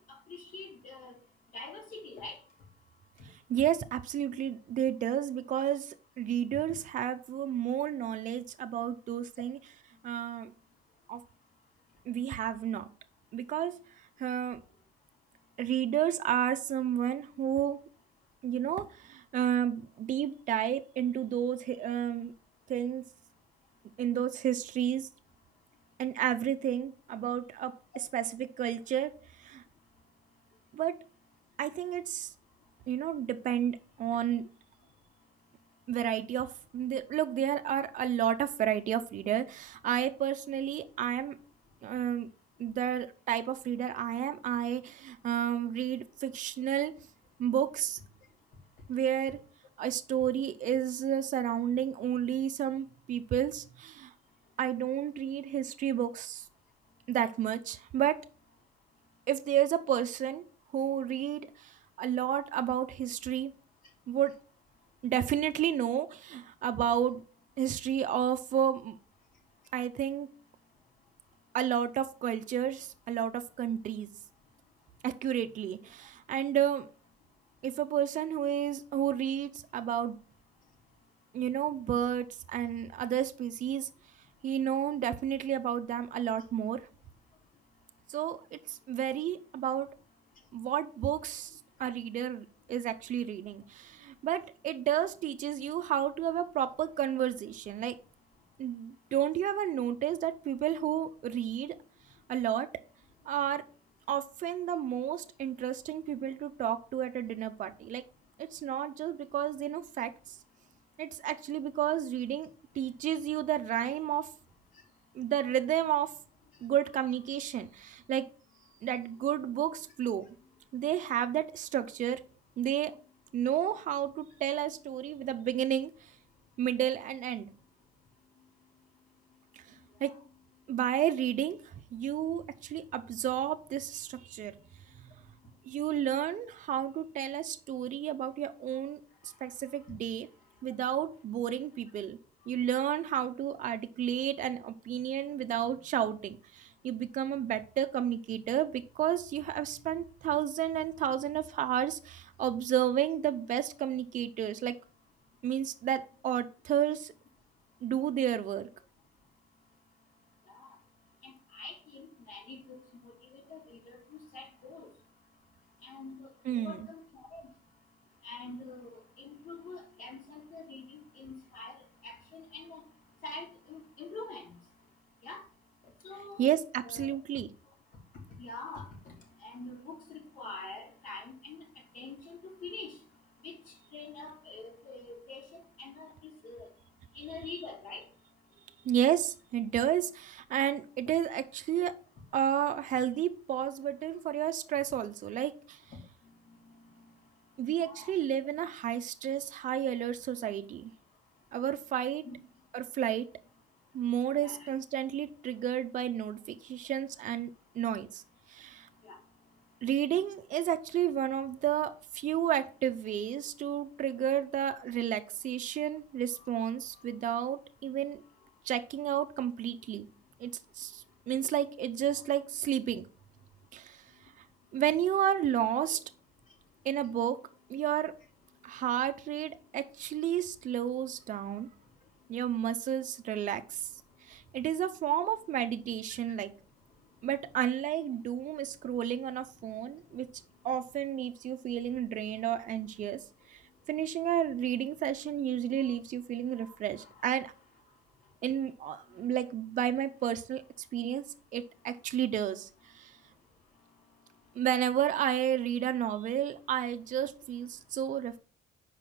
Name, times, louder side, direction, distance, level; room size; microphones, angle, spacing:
voice 1, 0.1-1.2 1.5-2.4 130.0-130.1 160.5-160.7 161.2-162.8 163.3-164.9 165.8-167.5 168.2-168.9 169.2-171.8 172.0-172.8 173.2-174.5 175.2-175.4 176.0-176.6 176.8-177.1 178.4-178.9 179.4-181.6 181.9-182.9 183.4-183.5 183.9-186.7 187.1-188.0 196.5-196.8 197.8-198.1 202.2-202.3 204.4-204.7 209.0-209.2 225.9-226.0 246.6-247.4, left 3 dB, 55° left, 2.9 m, -45 dB
voice 2, 3.2-9.6 10.0-10.5 11.1-11.2 12.1-12.9 13.3-14.6 15.6-17.8 18.4-22.3 22.7-23.1 24.0-25.1 26.0-27.8 28.1-29.1 29.4-29.6 30.7-31.0 31.6-32.3 32.9-34.5 35.9-41.4 41.8-42.3 42.6-47.0 47.4-48.0 48.9-49.4 49.8-54.1 54.6-56.4 57.1-58.2 59.3-60.4 60.7-63.5 64.1-64.4 65.0-67.2 67.6-69.0 69.7-70.3 71.5-74.1 75.0-76.9 77.6-80.2 81.3-83.9 84.4-86.8 88.1-89.9 90.5-91.5 91.8-98.0 98.6-101.8 102.3-102.7 103.3-103.7 104.1-108.1 108.4-110.4 111.0-114.3 115.1-116.1 116.6-118.3 118.8-120.3 120.7-122.2 122.6-123.0 123.3-126.1 126.6-127.5 129.5-129.6 130.0-130.1 130.7-131.6 131.9-134.5 135.7-140.3 140.6-142.2 142.5-154.8 155.4-157.1 157.8-158.7 166.4-166.9 176.4-177.5 188.8-192.0 192.3-195.8 197.6-200.9 201.5-202.2 202.7-203.3 203.9-207.5 207.7-208.2 208.5-208.9 209.8-218.2 218.6-220.1 220.4-223.1 223.7-224.0 224.7-226.0 226.8-227.4 227.7-228.1 228.6-231.7 232.3-233.9 234.2-236.5 237.2-240.3 240.6-243.2 243.5-243.6 243.9-247.5 248.4-251.2 251.5-253.1 254.6-258.4, right 10 dB, 50° right, 0.6 m, -31 dB
5.5 x 5.0 x 6.1 m
cardioid pair, 110°, 17 cm